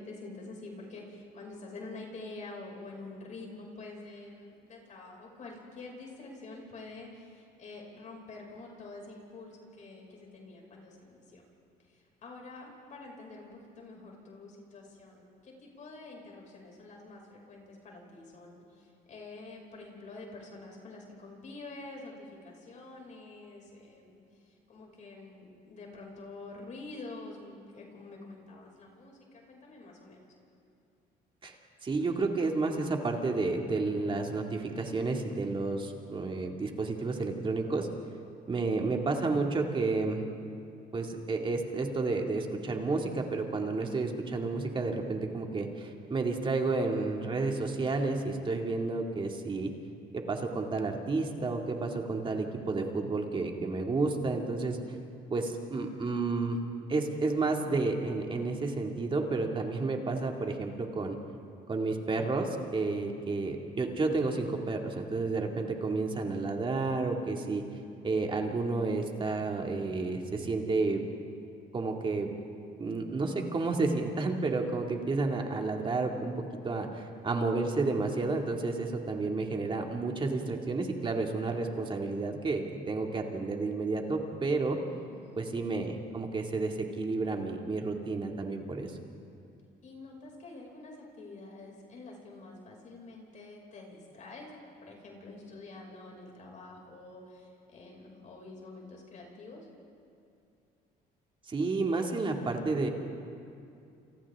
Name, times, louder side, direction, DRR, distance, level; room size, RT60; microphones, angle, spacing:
voice 1, 0.0-11.4 11.8-30.2 55.9-56.7 84.9-85.6 89.8-94.5 94.8-99.7, left 3 dB, 45° left, -1 dB, 6.1 m, -47 dB
voice 2, 31.8-37.9 38.5-40.2 40.9-49.7 50.1-54.8 55.3-56.6 56.9-61.2 61.7-67.6 68.0-71.0 71.7-72.3 72.8-84.8 85.4-89.0 101.5-102.9, right 3 dB, 30° right, 2 dB, 2.4 m, -31 dB
29.5 x 28.5 x 3.7 m, 2.5 s
cardioid pair, 110°, 17 cm